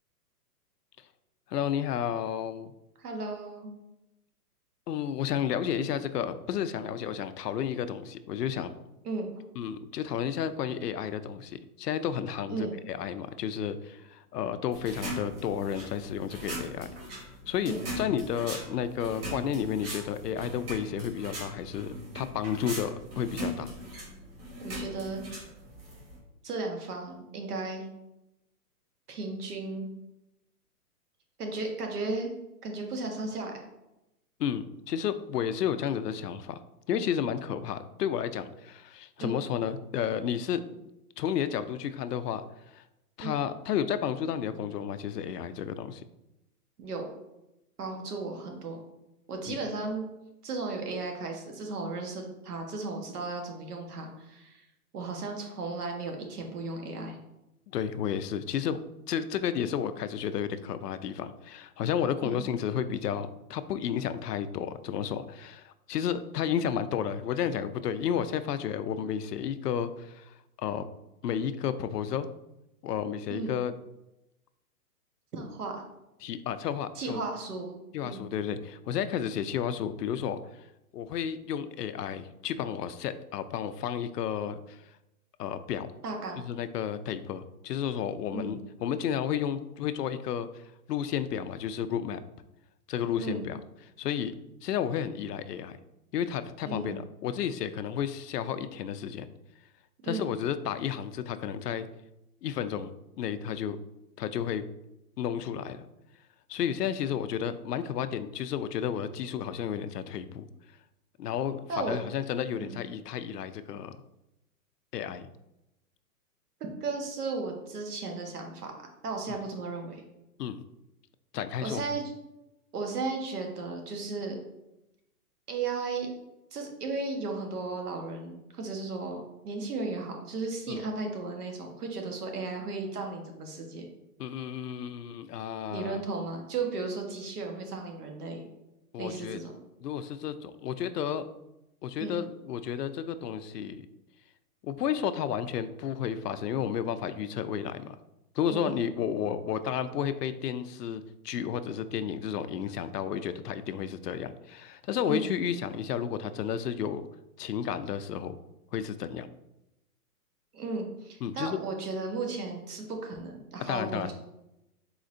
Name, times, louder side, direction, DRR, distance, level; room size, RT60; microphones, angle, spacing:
voice 1, 1.5-2.7 4.9-8.7 9.6-16.9 17.5-23.7 34.4-36.6 36.9-40.7 41.2-42.4 42.7-42.8 43.2-46.0 49.5-49.6 57.7-58.8 59.1-70.3 70.6-70.8 71.2-72.3 72.8-73.7 76.2-77.2 77.9-80.4 80.9-84.8 85.4-85.9 86.4-90.5 90.9-92.2 92.9-93.6 94.0-94.3 94.6-95.8 96.1-99.3 100.0-101.9 102.4-102.9 103.2-103.8 104.2-104.6 105.2-105.8 106.5-110.5 111.2-114.0 114.9-115.3 119.3-119.4 120.4-120.6 121.3-122.0 130.7-130.8 134.2-136.0 138.9-139.4 139.8-141.3 141.8-143.9 144.6-148.0 148.4-157.0 157.4-158.4 158.7-159.3 161.2-161.6 163.6-164.1, left 9 dB, 90° left, 11 dB, 0.5 m, -32 dB
voice 2, 3.0-3.7 9.0-9.3 12.5-12.7 17.6-17.8 24.6-25.2 26.4-27.9 29.1-29.9 31.4-32.3 32.6-33.6 36.9-37.1 39.2-39.3 43.2-43.3 46.8-47.1 47.8-48.8 49.3-50.1 50.4-54.6 54.9-57.2 62.2-62.4 73.3-73.5 75.3-75.8 76.9-78.2 86.0-86.4 88.3-88.5 93.2-93.4 96.6-97.0 100.0-100.3 111.7-112.0 112.6-112.8 116.6-118.7 119.0-120.0 121.6-122.1 122.7-124.4 125.5-126.1 126.5-133.9 135.7-138.4 139.0-139.5 142.0-142.1 148.5-148.7 155.1-155.3 160.5-164.1, right 3 dB, 75° right, 2 dB, 1.2 m, -35 dB
sound 1, 14.7-26.2, equal, 40° right, 1.3 m, -40 dB
4.3 x 3.9 x 2.5 m, 0.91 s
hypercardioid pair, 175°, 46 cm